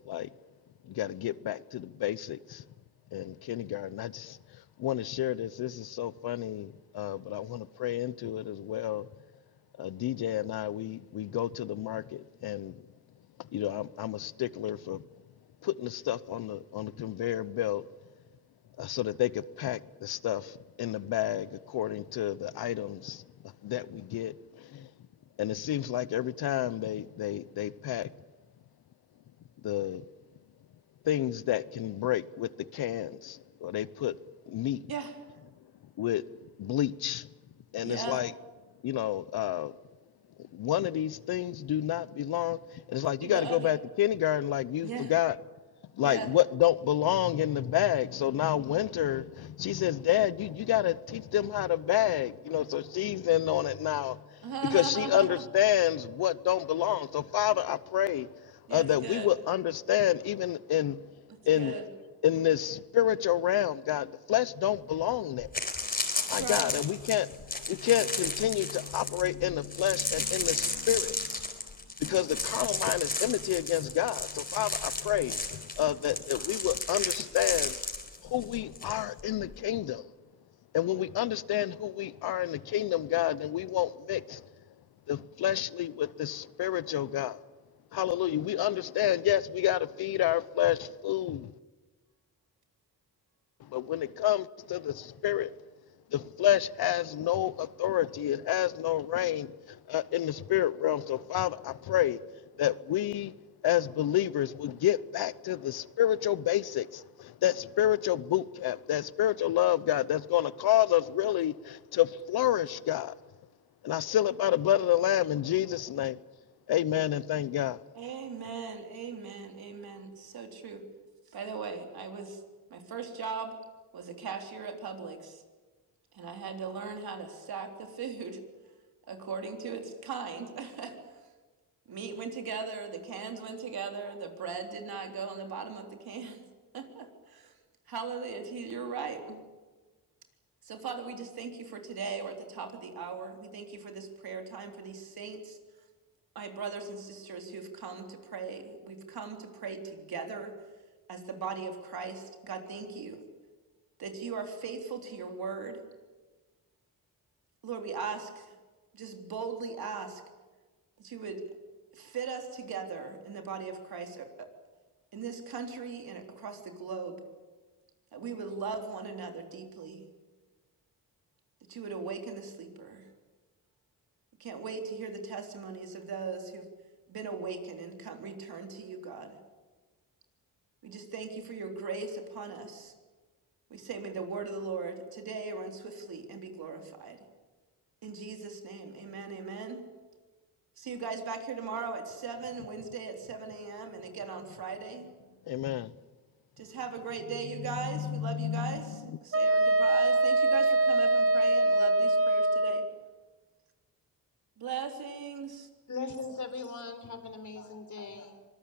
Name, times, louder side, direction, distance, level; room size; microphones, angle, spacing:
voice 1, 0.9-2.6 3.1-4.4 4.8-9.1 9.8-12.7 13.5-15.0 15.6-17.8 18.8-23.2 23.6-24.3 24.7-24.9 25.4-28.1 29.6-30.0 31.0-34.1 34.5-34.8 36.0-36.2 36.6-37.3 37.7-38.3 38.8-39.7 40.5-45.3 46.0-54.2 54.7-58.3 58.7-61.0 61.5-61.7 62.2-65.5 66.3-71.4 72.0-77.8 78.2-80.1 80.7-84.4 85.1-87.4 87.9-91.5 93.7-95.5 96.1-102.2 102.6-103.3 103.6-113.1 113.8-116.2 116.7-117.8 195.5-195.9 197.9-198.8, left 12 dB, 85° left, 0.8 m, -29 dB
voice 2, 37.8-38.2 43.2-43.7 44.8-45.1 46.0-46.3 54.4-55.4 58.7-59.3 61.6-61.9 66.3-66.7 117.9-120.8 121.3-122.4 122.7-123.5 123.9-125.4 126.1-128.4 129.1-131.0 131.9-136.4 136.7-137.5 137.9-139.4 140.6-145.6 146.4-150.5 151.1-153.2 154.0-155.8 157.6-158.6 158.9-160.2 161.0-161.4 161.9-164.3 165.1-167.2 168.1-170.1 171.7-173.1 174.4-176.7 177.1-179.4 180.8-182.9 183.7-187.2 188.0-189.8 190.8-195.1 196.6-202.9 204.6-205.7, right 5 dB, 75° right, 3.8 m, -39 dB
sound 1, 64.9-65.0 65.4-78.9 79.2-79.5, left 2 dB, 25° left, 4.4 m, -34 dB
Wind instrument woodwind instrument, 199.3-202.9, right 2 dB, 35° right, 1.1 m, -24 dB
voice 3, 205.9-208.4, left 4 dB, 50° left, 4.0 m, -39 dB
25.0 x 20.0 x 8.7 m
cardioid pair, 70°, 37 cm